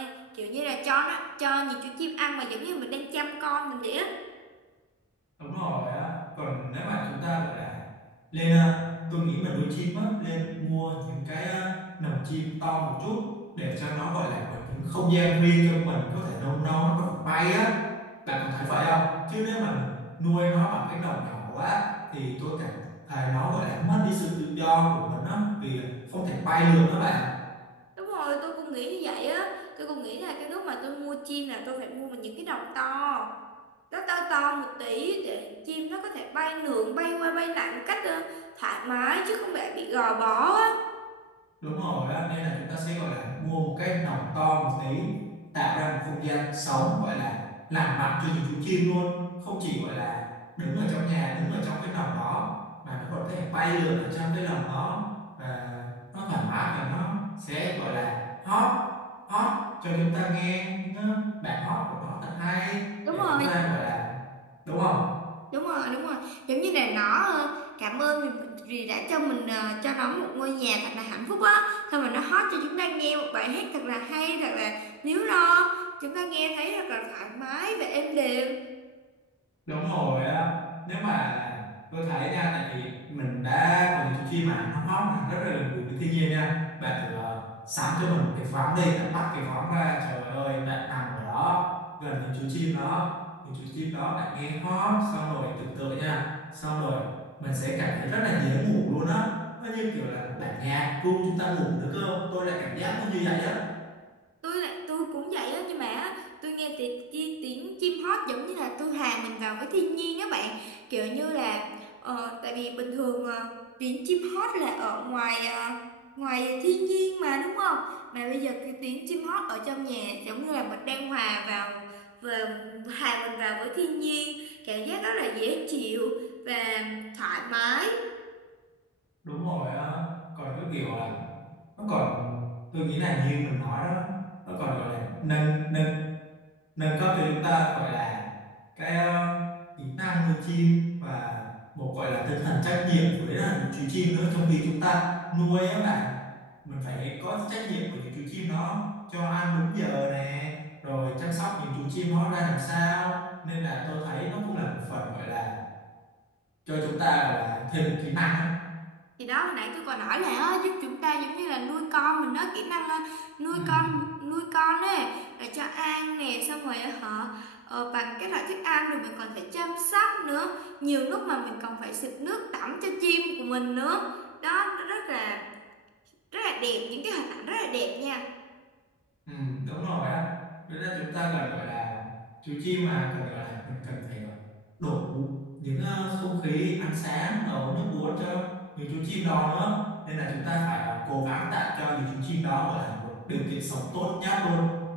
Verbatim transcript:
kiểu như là cho nó cho nhiều chú chim ăn mà giống như mình đang chăm con mình vậy á. Đúng rồi á, còn nếu mà chúng ta gọi là lên à, tôi nghĩ mà nuôi chim á, lên mua những cái à, lồng chim to một chút để cho nó gọi là có những không gian riêng cho mình có thể nấu nấu nó có thể bay á, bạn có thấy vậy không? Chứ nếu mà nuôi nó bằng cái lồng nhỏ quá thì tôi cảm thấy nó gọi là mất đi sự tự do của mình á, vì không thể bay được đó bạn. Đúng rồi, tôi cũng nghĩ như vậy á. Tôi cũng nghĩ là cái lúc mà tôi mua chim là tôi phải mua mình những cái đồng to, nó to to một tí để chim nó có thể bay lượn bay qua bay lại một cách ờ, thoải mái chứ không phải bị gò bó á. Đúng rồi á, nên là chúng ta sẽ gọi là mua một cái lồng to một tí, tạo ra một không gian sống gọi là làm mặn cho những chú chim luôn, không chỉ gọi là đứng ở trong nhà, đứng ở trong cái lồng đó, mà nó còn có thể bay lượn ở trong cái lồng đó, và nó thoải mái và nó sẽ gọi là hót hót cho chúng ta nghe nó, bản hót của nó thật hay Đúng để chúng rồi, ta gọi là, đúng không? đúng rồi, đúng rồi. Giống như là nó ờ, cảm ơn vì, vì đã cho mình ờ, cho nó một ngôi nhà thật là hạnh phúc á. Thôi mà nó hót cho chúng ta nghe một bài hát thật là hay, thật là níu lo, chúng ta nghe thấy thật là thoải mái và êm đềm. Đúng rồi á, nếu mà tôi thấy nha, tại vì mình đã còn những chú chim mà nó hót mà rất là gần gũi với thiên nhiên nha, bạn thử uh, sắm cho mình một cái phóng đi, bạn bắt cái phóng ra, trời ơi, bạn nằm ở đó gần những chú chim đó, những chú chim đó bạn nghe hót, xong rồi tưởng tượng nha, xong rồi mình sẽ cảm thấy rất là dễ ngủ luôn á, nó như kiểu là bản nhạc cu chúng ta ngủ được cơ, tôi lại cảm giác nó như vậy á. tôi lại tôi cũng vậy á, nhưng mà á, tôi nghe tiếng, tiếng, tiếng chim hót giống như là tôi hòa mình vào với thiên nhiên á bạn. Kiểu như là ờ, tại vì bình thường ờ, tiếng chim hót là ở ngoài ờ, ngoài thiên nhiên mà đúng không, mà bây giờ cái tiếng chim hót ở trong nhà giống như là mình đang hòa vào và hòa mình vào với thiên nhiên, cảm giác rất là dễ chịu và thoải mái. Đúng rồi á, còn cái kiểu là nó còn, tôi nghĩ là như mình nói đó, nó còn gọi là nâng nâng nâng cấp cho chúng ta gọi là cái ờ, kỹ năng nuôi chim, và một gọi là tinh thần trách nhiệm với là những chú chim nữa, trong khi chúng ta nuôi á bạn, mình phải có trách nhiệm của những chú chim đó, cho ăn đúng giờ nè, rồi chăm sóc những chú chim nó ra làm sao, nên là tôi thấy nó cũng là một phần gọi là cho chúng ta gọi là thêm một kỹ năng á. Thì đó hồi nãy tôi còn nói là á, giúp chúng ta giống như là nuôi con mình đó, kỹ năng á, nuôi Ừ. con nuôi con ấy, rồi cho ăn nè, xong rồi á họ ờ, bằng các loại thức ăn, rồi mình còn phải chăm sóc nữa, nhiều lúc mà mình còn phải xịt nước tắm cho chim của mình nữa. Đó, nó rất là rất là đẹp, những cái hình ảnh rất là đẹp nha. Ừ, đúng rồi á. Vậy là chúng ta cần gọi là chú chim mà cần gọi là mình cần phải đủ những ờ, không khí, ánh sáng, nấu nước uống cho những chú chim đó nữa. Nên là chúng ta phải ờ, cố gắng tạo cho những chú chim đó gọi là một điều kiện sống tốt nhất luôn.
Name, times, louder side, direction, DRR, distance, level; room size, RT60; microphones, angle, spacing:
voice 1, 0.0-4.1 28.0-33.3 33.9-40.8 63.1-63.5 65.5-78.6 104.4-113.5 113.8-115.8 116.2-128.0 159.2-174.1 174.4-175.5 176.3-178.3, right 5 dB, 85° right, 9 dB, 0.3 m, -29 dB
voice 2, 5.4-7.8 8.3-13.2 13.6-17.7 18.3-19.9 20.2-22.8 23.1-27.3 41.6-45.1 45.5-47.4 47.7-49.2 49.4-50.3 50.6-52.5 52.8-55.0 55.4-58.2 58.4-58.8 59.3-64.1 64.6-65.1 79.7-80.5 80.8-81.6 81.9-91.7 92.0-93.1 93.4-96.3 96.5-97.1 97.4-99.3 99.6-103.6 129.2-130.1 130.3-131.2 131.8-134.1 134.4-136.0 136.8-138.3 138.8-139.4 139.8-141.5 141.7-146.1 146.6-148.8 149.1-155.6 156.7-158.5 163.5-163.9 179.3-180.3 180.7-182.0 182.4-184.3 184.8-185.3 185.6-188.5 188.7-189.8 190.0-194.7, right 1 dB, 80° left, -9 dB, 1.4 m, -28 dB
3.8 x 2.1 x 2.4 m, 1.4 s
head